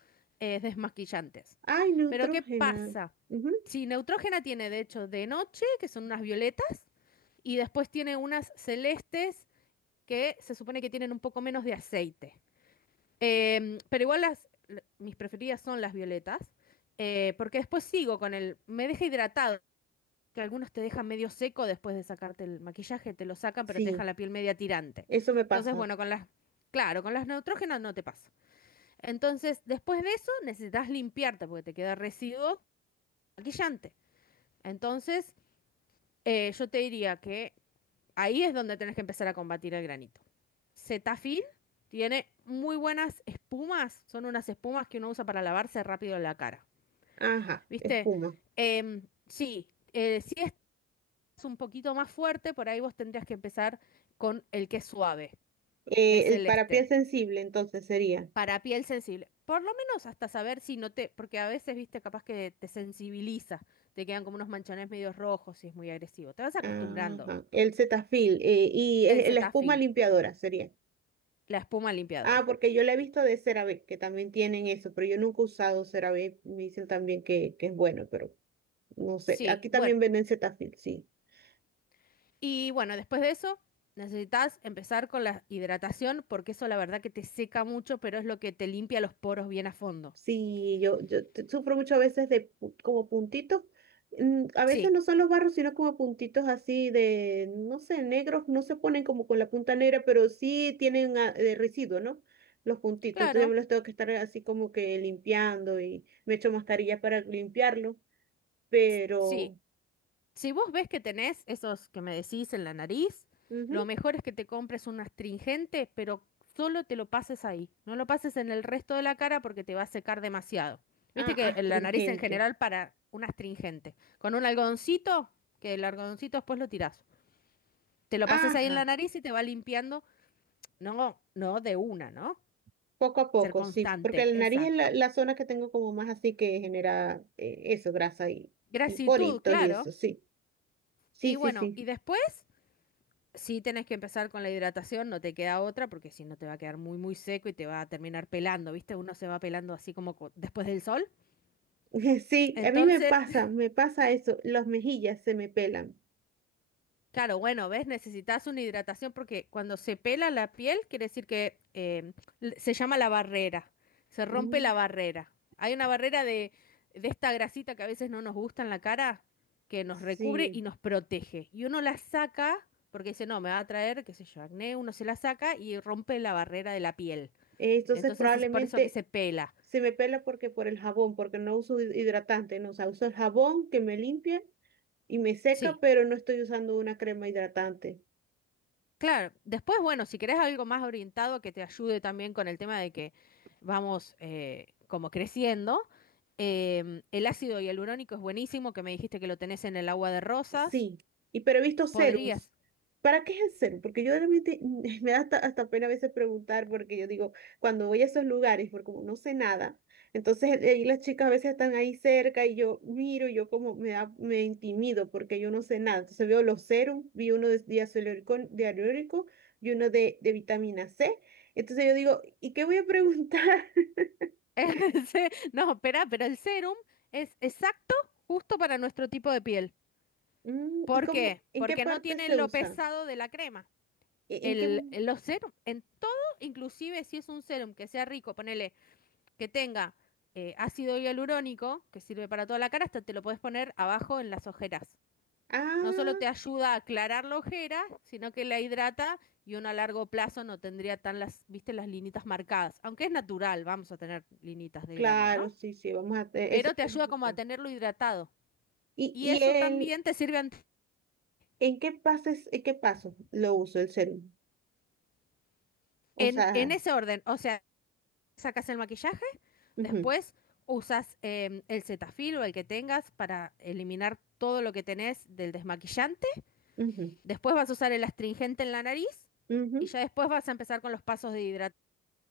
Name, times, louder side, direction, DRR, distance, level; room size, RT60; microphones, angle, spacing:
voice 1, 0.4-1.4 2.1-3.1 3.7-6.8 7.4-9.3 10.1-12.3 13.2-14.4 14.7-16.4 17.0-19.6 20.4-25.0 25.5-26.3 26.7-28.1 29.0-32.6 33.4-33.8 34.6-35.3 36.3-37.5 38.2-40.1 40.9-41.5 41.9-46.6 47.7-48.1 48.6-49.6 49.9-50.5 51.4-53.8 54.2-55.3 56.1-56.8 58.4-61.9 62.1-63.6 64.0-67.3 69.1-69.8 71.5-72.3 79.4-79.9 82.4-83.6 84.0-90.1 94.7-94.9 103.2-103.5 109.3-109.5 110.4-113.1 113.7-116.2 116.6-120.8 121.2-123.8 124.2-125.3 125.6-127.0 128.1-130.0 130.8-132.4 133.4-134.7 138.7-139.9 141.2-142.3 143.3-151.1 152.6-153.4 157.1-162.1 162.4-163.7 164.1-165.3 165.6-166.5 166.9-169.2 169.7-172.6 172.9-177.3 177.9-178.8 179.1-179.5 185.6-185.7 189.0-193.1 193.6-195.9 196.4-200.7 201.9-202.4 224.6-226.8 227.1-229.7 230.9-233.6 234.4-238.7 239.4-239.9 240.4-244.8 245.8-249.2 249.5-255.5 256.5-258.3 259.1-260.6 266.2-267.6 268.4-269.4 269.8-270.2 270.7-276.4 277.2-279.1 279.8-281.7, left 8 dB, 25° left, 0.6 m, -33 dB
voice 2, 1.7-2.9 3.3-3.6 23.8-24.0 25.1-25.8 47.2-48.3 55.9-58.3 66.6-70.7 72.2-78.3 79.0-81.0 90.3-93.6 94.1-102.2 102.7-106.0 106.3-107.9 108.7-109.5 113.5-113.9 121.2-122.2 128.3-128.8 133.0-138.5 138.9-139.8 140.0-140.2 141.2-141.7 151.9-155.9 164.3-164.6 170.2-170.5 177.6-178.9 179.7-184.5 185.1-188.0 200.7-201.0 201.3-202.3 203.0-209.7 210.1-219.3 219.6-221.2 221.6-224.3 224.7-224.8 230.4-231.3 231.5-232.7 234.3-234.9 245.5-246.2 255.0-257.0 259.0-259.9 261.6-264.3 266.2-266.7 269.8-270.1 276.8-277.1 279.5-279.9, right 6 dB, 30° right, 1.0 m, -28 dB
open air
hypercardioid pair, 50°, 33 cm